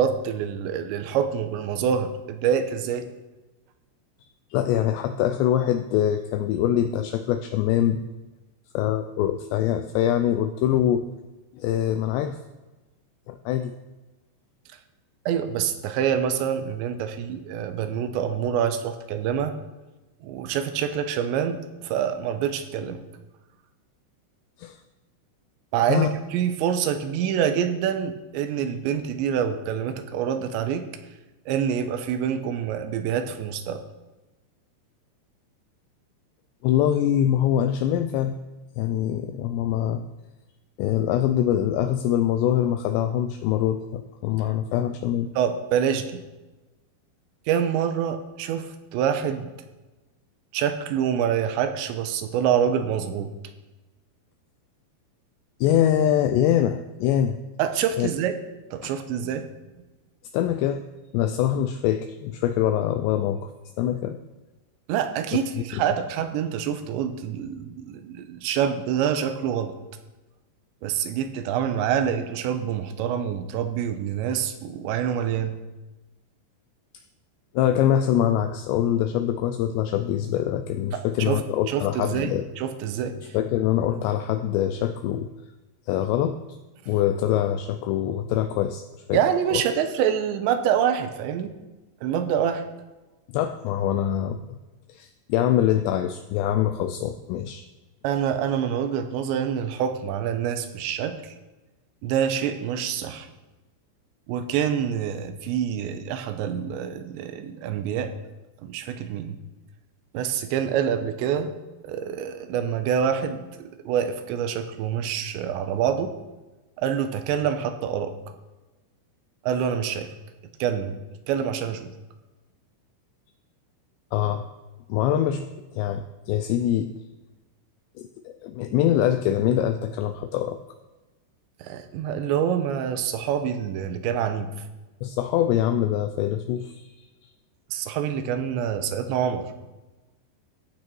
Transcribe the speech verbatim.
رد لل- للحكم بالمظاهر اتضايقت ازاي؟ لا يعني حتى آخر واحد آه، كان بيقول لي أنت شكلك شمام. ف... في... فيعني قلت له آه، ما أنا عارف، يعني عادي. ايوه، بس تخيل مثلا ان انت في آه، بنوته اموره عايز تروح تكلمها، وشافت شكلك شمام فما رضتش تكلمك، مع ان كان لا في فرصه كبيره جدا ان البنت دي لو كلمتك او ردت عليك ان يبقى في بينكم بيبيهات في المستقبل. والله، ما هو أنا شمام فعلا. يعني هما ما الأخذ بال- الأخذ بالمظاهر ما خدعهمش المرة دي. لا، هما أنا فعلا شمام. طب بلاش دي، كام مره شفت واحد شكله ما ريحكش بس طلع راجل مظبوط؟ يا ياما ياما أه شفت ياما. ازاي؟ طب شفت ازاي؟ استنى كده، أنا الصراحة مش فاكر مش فاكر ولا ولا موقف. استنى كده. لا اكيد شفت في في ازاي؟ حياتك حد انت شفته قلت ال- الشاب ده شكله غلط، بس جيت تتعامل معاه لقيته شاب محترم ومتربي وابن ناس وعينه مليان. لا، كان بيحصل معانا العكس، أقول ده شاب كويس ويطلع شاب زبالة. لكن مش فاكر إن أنا شفت قلت على شفت حد ازاي شفت ازاي مش فاكر إن أنا قلت على حد شكله آه، غلط وطلع شكله طلع كويس. مش فاكر يعني مش خالص. هتفرق، المبدأ واحد فاهمني، المبدأ واحد. لا، ما هو أنا يا عم اللي أنت عايزه يا عم، خلصان ماشي. انا انا من وجهة نظري ان الحكم على الناس بالشكل ده شيء مش صح. وكان في احد ال- ال- الانبياء، مش فاكر مين، بس كان قال قبل كده آه، لما جه واحد واقف كده شكله مش على بعضه، قال له تكلم حتى أراك. قال له أنا مش شايفك، اتكلم اتكلم عشان أشوفك. آه، ما أنا مش يعني يا سيدي. م- مين اللي قال كده؟ مين اللي قال تكلم حتى وراك؟ ما- اللي هو ما الصحابي اللي كان عنيف، الصحابي يا عم، ده فيلسوف. الصحابي اللي كان سيدنا عمر.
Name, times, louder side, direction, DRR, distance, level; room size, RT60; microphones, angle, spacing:
voice 1, 0.0-3.1 15.3-19.5 20.2-23.0 25.7-30.8 31.5-33.8 45.4-46.2 47.5-49.5 50.5-53.3 57.6-58.4 58.7-59.5 64.9-69.7 70.8-75.5 80.9-83.2 89.1-91.5 92.0-92.6 98.0-101.3 102.0-103.3 104.3-108.1 108.6-109.4 110.1-111.5 111.8-116.1 116.8-118.1 119.4-120.1 120.6-121.0 121.3-121.9 131.6-134.5 137.7-139.5, right 8 dB, 80° right, 9 dB, 3.0 m, -26 dB
voice 2, 4.5-8.0 8.7-11.1 11.5-12.4 13.3-13.7 24.6-24.8 25.9-26.1 36.6-38.4 38.8-40.0 40.8-45.3 55.6-57.4 58.0-58.1 58.8-58.9 60.3-60.8 61.1-63.4 63.8-64.2 65.7-65.8 77.6-82.5 83.3-85.3 85.9-86.4 86.9-88.8 89.1-89.2 89.5-89.6 93.3-94.5 94.9-97.6 124.1-124.5 124.9-125.4 125.7-126.9 128.0-130.6 135.0-137.1, left 11 dB, 80° left, 9 dB, 2.6 m, -24 dB
15.0 x 8.7 x 4.6 m, 1.1 s
omnidirectional pair, 5.4 m